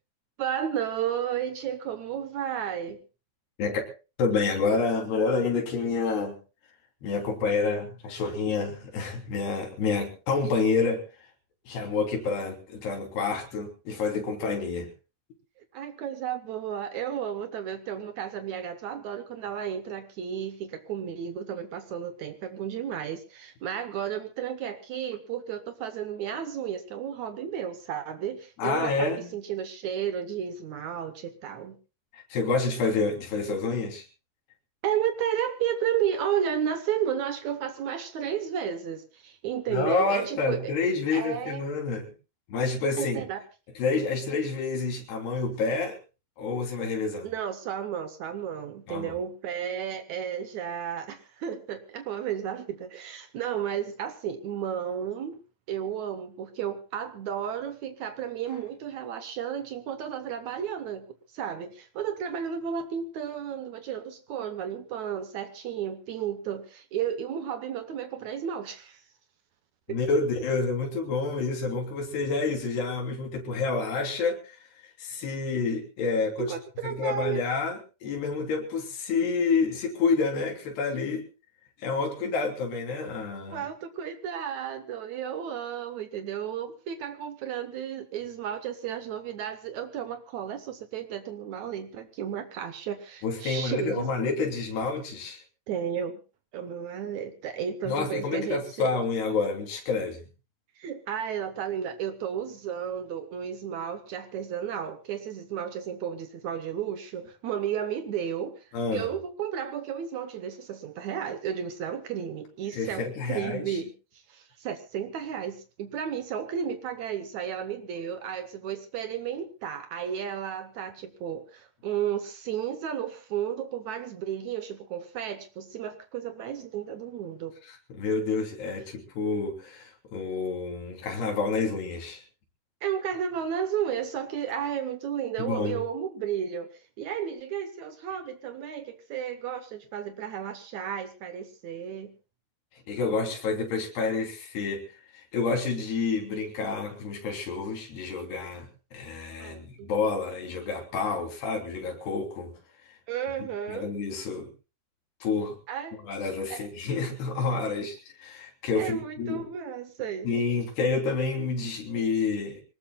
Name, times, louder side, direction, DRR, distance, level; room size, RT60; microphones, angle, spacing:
voice 1, 0.4-3.0 15.6-31.8 34.8-40.7 41.1-41.6 43.0-43.4 47.2-55.4 55.7-61.0 61.3-69.0 69.9-70.0 76.4-77.4 83.5-94.1 95.7-96.2 96.5-98.9 100.8-127.6 132.8-142.1 149.4-149.9 153.1-153.9 155.7-156.0 156.5-156.7 158.8-160.3, right 9 dB, 80° right, 9 dB, 1.6 m, -33 dB
voice 2, 4.2-6.4 7.0-11.0 11.7-14.9 28.6-29.3 32.1-34.0 39.7-42.1 42.5-43.2 43.8-46.0 46.4-47.3 48.9-49.2 69.9-74.6 75.0-76.5 76.8-81.3 81.8-83.6 93.2-95.4 97.9-100.2 108.7-109.1 112.7-113.8 128.0-132.2 135.4-135.8 142.9-144.8 145.1-148.7 148.9-152.5 153.8-154.5 155.2-155.6 156.1-159.5 160.3-162.6, left 4 dB, 70° left, 2 dB, 5.3 m, -28 dB
25.5 x 19.5 x 2.3 m, 0.32 s
omnidirectional pair, 4.8 m